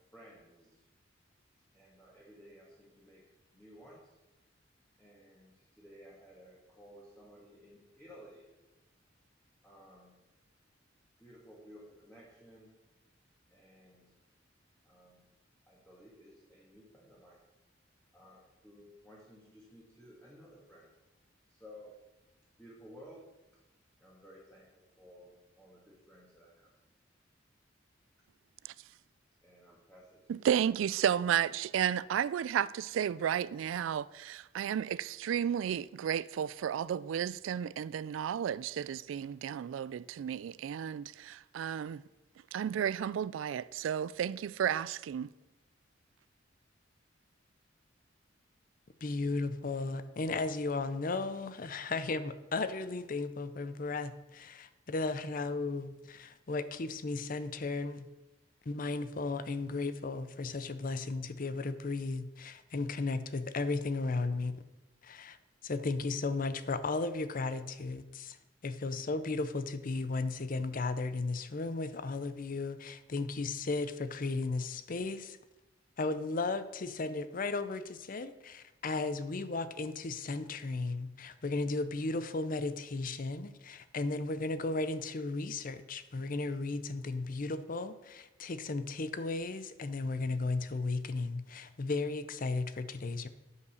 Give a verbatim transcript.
friends, and uh, every day I seem to make new ones. And today I had a call with somebody in Italy. Um, beautiful, beautiful connection, and um, I believe is a new friend of mine uh, who wants to introduce me to another friend. So, beautiful world. I'm very thankful for all the good friends that I have. And I'm passing. Thank you so much. And I would have to say right now, I am extremely grateful for all the wisdom and the knowledge that is being downloaded to me. And um, I'm very humbled by it. So thank you for asking. Beautiful. And as you all know, I am utterly thankful for breath, what keeps me centered, mindful, and grateful for such a blessing to be able to breathe and connect with everything around me. So thank you so much for all of your gratitudes. It feels so beautiful to be once again gathered in this room with all of you. Thank you, Sid, for creating this space. I would love to send it right over to Sid as we walk into centering. We're going to do a beautiful meditation, and then we're going to go right into research, where we're going to read something beautiful, take some takeaways, and then we're going to go into awakening. Very excited for today's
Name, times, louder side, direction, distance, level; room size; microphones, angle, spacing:
voice 1, 0.1-0.9 1.7-3.2 3.5-4.2 5.0-8.4 9.6-10.1 11.2-12.7 13.5-14.1 14.8-15.2 15.7-17.4 18.1-20.9 21.5-22.0 22.6-23.6 24.0-24.7 25.0-26.7 29.4-30.7, equal, 10° left, 1.7 m, -56 dB
voice 2, 30.3-42.0 42.5-45.3, right 9 dB, 85° right, 0.3 m, -33 dB
voice 3, 49.0-58.1 58.7-64.6 65.0-65.4 65.6-68.4 68.6-75.4 76.0-93.3, left 3 dB, 45° left, 0.6 m, -35 dB
9.5 x 5.5 x 6.4 m
head